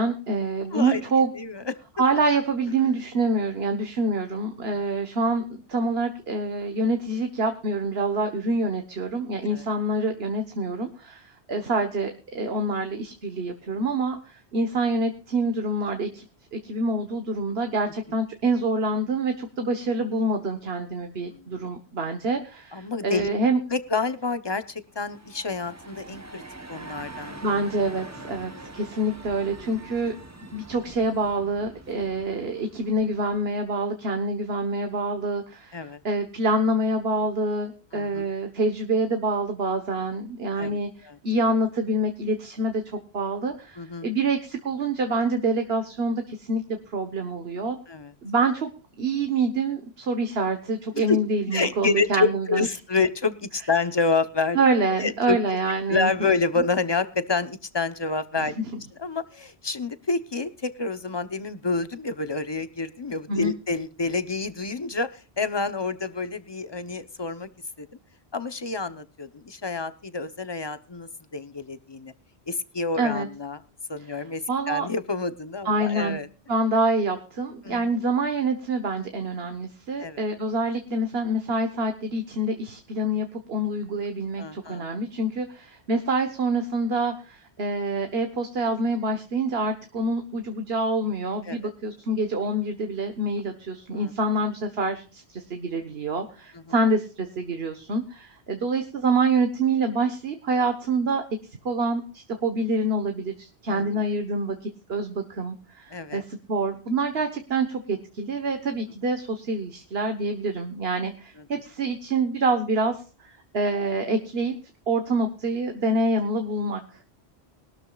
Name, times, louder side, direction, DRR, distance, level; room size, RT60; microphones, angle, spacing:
voice 1, 0.0-1.3 2.0-16.3 16.5-23.6 27.4-30.1 30.5-47.8 48.2-48.7 49.0-52.7 54.5-56.1 58.4-58.7 63.3-63.5 73.0-73.3 74.5-74.9 75.6-76.2 76.5-101.2 101.6-114.5 114.9-116.8, right 2 dB, 70° right, 6 dB, 1.5 m, -26 dB
voice 2, 1.3-1.8 4.7-4.8 9.5-9.6 21.3-21.5 22.7-23.3 23.7-26.4 26.7-27.4 28.2-28.6 35.7-36.0 37.9-38.2 40.5-40.8 41.0-41.2 43.8-44.1 47.9-48.1 50.9-51.2 51.5-54.6 55.0-55.4 55.9-58.5 59.0-67.5 67.8-67.9 68.3-72.1 72.5-73.6 73.9-76.3 77.6-77.9 80.0-80.2 84.4-84.8 91.5-91.7 93.9-94.1 96.5-96.6 103.7-103.9 105.9-106.2, left 4 dB, 25° left, 11 dB, 0.9 m, -28 dB
tram arrival, 24.9-33.6, right 2 dB, 15° right, 1.0 m, -44 dB
21.0 x 13.0 x 2.4 m, 0.36 s
omnidirectional pair, 1.1 m